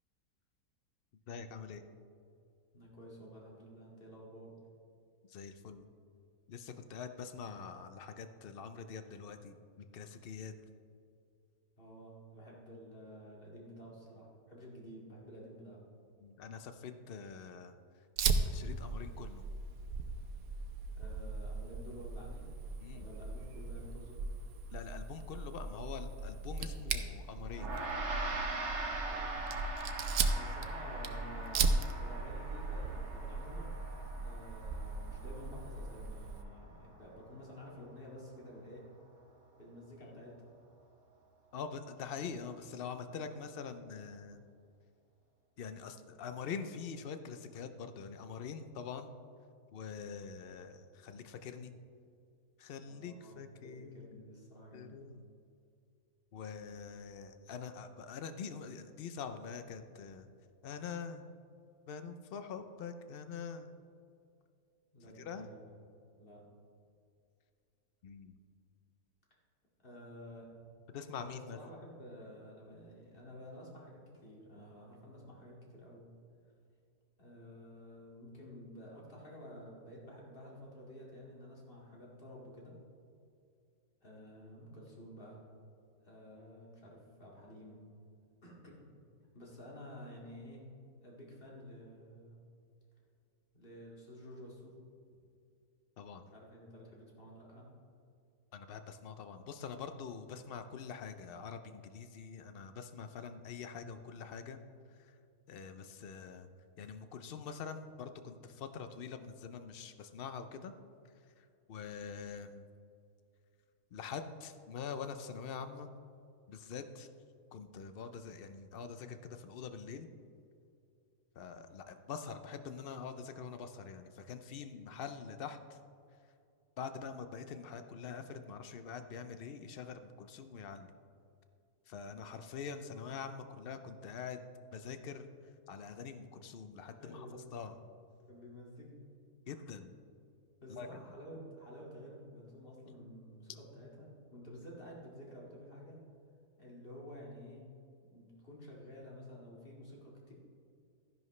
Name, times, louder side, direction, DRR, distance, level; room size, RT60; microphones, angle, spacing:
voice 1, 1.3-1.8 5.2-5.9 6.5-10.5 16.2-17.7 18.4-19.4 22.8-23.1 24.7-27.8 40.1-40.2 41.5-44.4 45.6-49.2 49.7-51.7 52.6-54.2 54.7-55.2 56.3-60.3 60.6-61.3 61.9-63.7 65.2-65.5 68.0-68.3 70.9-71.6 96.0-96.2 98.5-104.6 105.0-105.2 105.5-106.5 106.8-110.7 111.4-112.6 113.9-115.9 116.5-117.1 117.5-120.1 121.4-125.8 126.8-130.9 131.9-134.4 134.7-135.3 135.7-137.3 137.5-137.7 139.5-139.9 140.7-140.9, left 6 dB, 75° left, 9 dB, 0.5 m, -45 dB
voice 2, 2.7-4.6 11.8-15.8 20.9-22.5 22.9-24.3 26.6-26.9 29.0-29.3 30.1-33.8 34.2-38.8 39.6-40.4 43.2-43.3 52.9-55.0 64.9-65.5 66.2-66.4 69.8-70.5 71.1-76.1 77.2-82.7 84.0-85.4 86.0-87.8 88.4-88.9 89.3-90.7 91.0-92.4 93.5-94.8 96.2-97.7 137.0-137.4 138.3-139.0 140.6-146.0 146.6-147.7 148.1-150.3, equal, 35° left, -3 dB, 2.3 m, -51 dB
Fire, 18.2-36.4, right 4 dB, 70° right, 1.1 m, -37 dB
Gong, 27.5-37.1, right 2 dB, 50° right, 1.5 m, -42 dB
12.0 x 10.5 x 3.2 m, 2.4 s
omnidirectional pair, 1.6 m